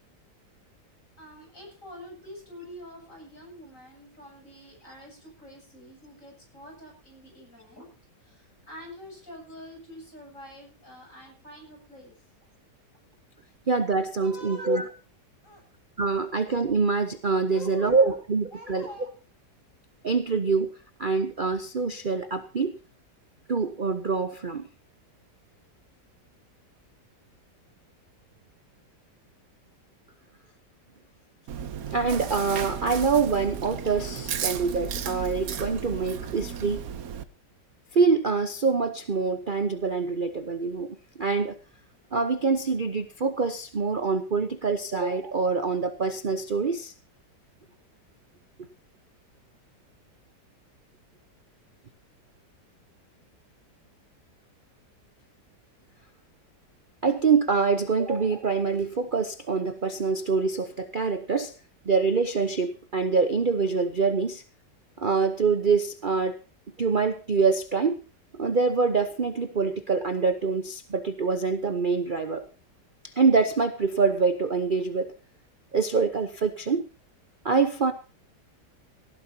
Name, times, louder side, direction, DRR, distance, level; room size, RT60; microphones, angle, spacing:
voice 1, 1.2-7.9 8.2-12.5 13.5-13.6 14.2-14.9 15.4-15.6 17.5-18.2 18.5-19.1, left 1 dB, 45° left, 1 dB, 8.2 m, -46 dB
voice 2, 13.7-14.8 16.0-18.9 20.0-20.7 21.0-22.7 23.5-24.7 31.9-36.8 37.9-41.6 42.1-46.9 57.0-61.5 61.8-64.4 65.0-66.4 66.8-68.0 68.3-72.5 73.0-75.1 75.7-76.8 77.4-77.9, right 4 dB, 35° right, 9 dB, 0.9 m, -25 dB
Chewing mastication, 31.5-37.2, right 8 dB, 60° right, 1.3 m, -34 dB
17.5 x 15.5 x 2.8 m, 0.33 s
omnidirectional pair, 1.8 m